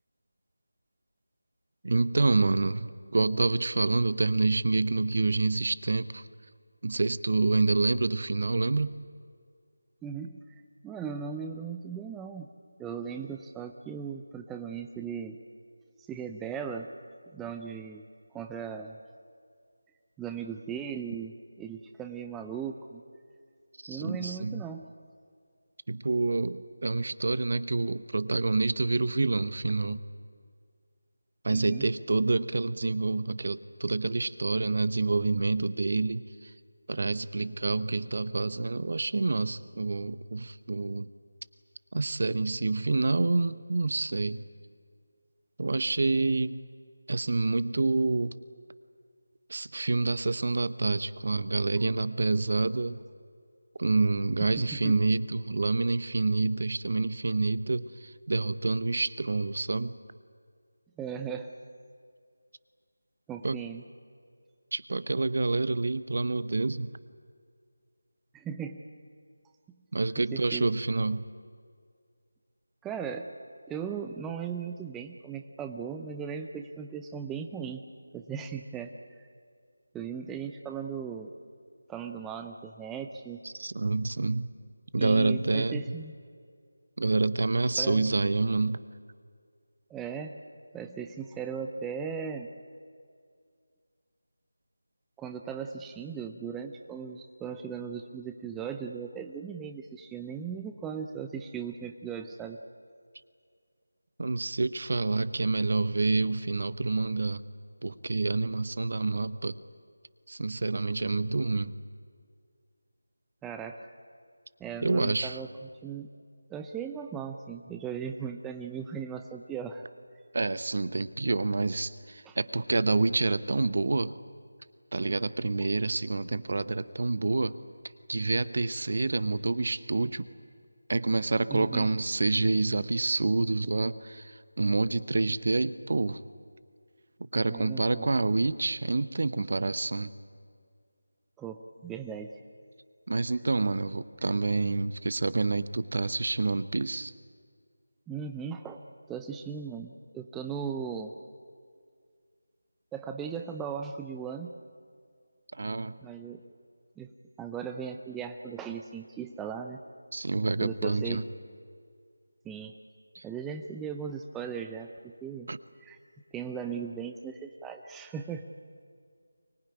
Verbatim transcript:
Então, mano, igual eu tava te falando, eu terminei Shingeki no Kyojin esses tempos. Não sei se tu ainda lembra do final, lembra? Uhum. Mano, eu não lembro muito bem, não. Eu lembro só que o protagonista, ele se rebela de onde, contra os amigos dele, ele fica meio maluco. Eu não Sim, lembro muito, sim. não. Tipo, é uma história, né, que o protagonista vira o vilão no final. Mas aí Uhum. teve toda aquela desenvol... aquela... toda aquela história, né, desenvolvimento dele para explicar o que ele tá fazendo. Eu achei massa. O... O... o- A série em si, o final, eu não não sei. Eu achei, assim, muito filme da Sessão da Tarde, com a galerinha da pesada, com gás infinito, lâmina infinita, estamina infinita, derrotando o estrondo, sabe? Aham, Tipo, compreendo. tipo aquela galera ali, pelo amor de Deus. Mas o que Com é que tu achou certeza. do final? Cara, eu não lembro muito bem como é que acabou, mas eu lembro que eu tive uma impressão bem ruim, pra ser sincero. Eu vi muita gente falando, falando mal na internet Sim, sim. A galera e, pra até, ser sincero, a galera até ameaçou o Isayama, né? é, pra ser sincero, eu até quando eu tava assistindo, durante quando foram chegando os últimos episódios, eu até desanimei de assistir. Eu nem me recordo se eu assisti o último episódio, sabe? Eu não sei eu te falar que é melhor ver o final pelo mangá, porque a animação da mapa, sinceramente, é muito ruim. Caraca, é, eu Eu não acho. tava curtindo. Eu achei normal, assim. Eu já vi muito anime com animação pior. É, sim, tem pior, mas é porque a da Witch era tão boa, tá ligado? A primeira, a segunda temporada era tão boa, que ver a terceira mudou o estúdio. Aí começaram a colocar Uhum. uns C G Is absurdos lá, um monte de três D, aí, pô, o cara Aí não compara com rola. a Witch, aí não tem comparação. Pô, verdade. Mas então, mano, eu vou também, fiquei sabendo aí que tu tá assistindo One Piece. Uhum. Tô assistindo, mano. Eu tô no. Eu acabei de acabar o arco de Wano, Ah, mas eu- eu- agora vem aquele arco daquele cientista lá, né? sim, o Pelo que eu Vegapunk, né? sei. Sim. Mas eu já recebi alguns spoilers já, porque tem uns amigos bem desnecessários.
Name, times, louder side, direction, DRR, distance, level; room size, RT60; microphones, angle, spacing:
voice 1, 1.8-6.3 6.8-8.9 23.8-24.6 25.9-30.0 31.4-36.5 36.9-41.1 41.9-44.4 45.6-46.6 47.1-48.3 49.5-53.0 53.8-59.9 63.4-63.6 64.7-66.9 69.9-71.3 83.4-84.5 84.9-86.0 87.0-88.8 104.2-107.4 107.8-109.5 110.3-111.7 114.8-115.4 120.3-124.1 124.9-127.6 128.1-130.3 130.9-136.2 137.3-140.1 143.1-147.1 155.5-156.0 160.1-161.2 163.1-163.2 165.5-165.6, right 3 dB, 55° right, 16 dB, 0.9 m, -27 dB
voice 2, 10.0-10.4 10.8-12.5 12.8-15.4 16.0-16.9 17.3-18.0 18.3-19.0 20.2-21.3 21.6-23.0 23.9-24.9 31.5-31.8 54.4-54.9 61.0-61.5 63.3-63.8 68.3-68.8 70.3-70.7 72.8-73.3 73.7-77.8 78.1-78.9 79.2-79.3 79.9-81.3 81.9-83.4 85.0-86.1 87.8-88.2 89.9-90.4 90.7-92.5 95.2-102.6 113.4-113.9 114.6-115.5 115.8-116.1 116.5-119.8 122.3-122.4 131.5-131.9 137.5-138.1 141.4-142.4 148.1-148.8 149.1-151.1 152.9-154.6 156.0-156.4 157.0-157.1 157.4-159.8 160.6-161.2 162.4-162.7 163.2-165.5 165.8-166.0 166.3-168.5, right 7 dB, 5° right, 5 dB, 0.6 m, -37 dB
24.0 x 20.0 x 10.0 m, 2.1 s
figure-of-eight pair, 170°, 0 cm